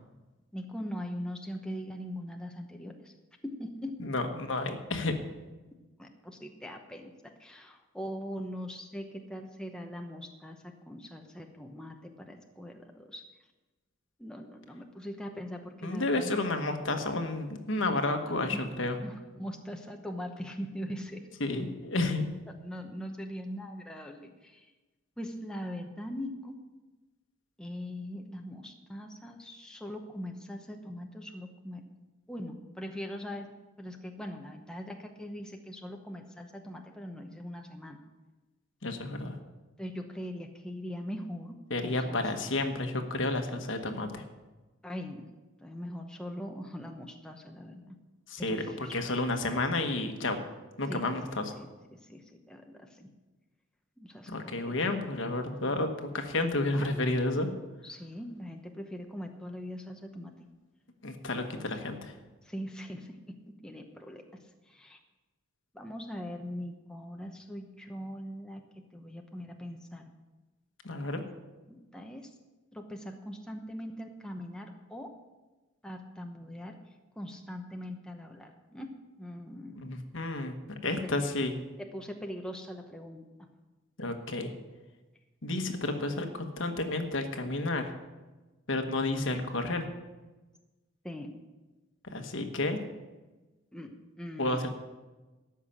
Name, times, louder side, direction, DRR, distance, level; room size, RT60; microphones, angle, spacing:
voice 1, 0.5-3.1 3.4-4.1 6.0-13.2 14.2-16.4 18.5-18.7 19.0-21.2 22.6-24.7 25.2-26.6 27.6-31.8 32.3-33.5 33.8-38.0 39.8-41.6 41.8-42.2 44.8-45.3 45.6-48.0 48.4-49.1 50.9-51.7 52.0-53.1 54.0-54.8 56.7-57.0 57.8-60.3 61.3-61.6 62.4-65.0 65.7-70.0 71.0-71.1 71.7-72.3 72.7-75.1 75.8-76.8 77.2-79.8 80.8-81.1 81.8-83.2 91.0-91.3 93.7-94.6, equal, 5° left, 2 dB, 0.8 m, -41 dB
voice 2, 4.0-5.1 15.8-19.0 21.4-22.3 38.8-39.4 41.7-44.2 48.3-50.4 50.8-51.6 54.3-57.5 61.0-62.1 70.8-71.2 79.7-80.5 80.8-81.5 84.0-84.5 85.4-87.9 88.7-89.9 92.0-92.8 94.4-94.7, left 2 dB, 65° left, 6 dB, 1.3 m, -31 dB
13.0 x 5.7 x 8.6 m, 1.2 s
head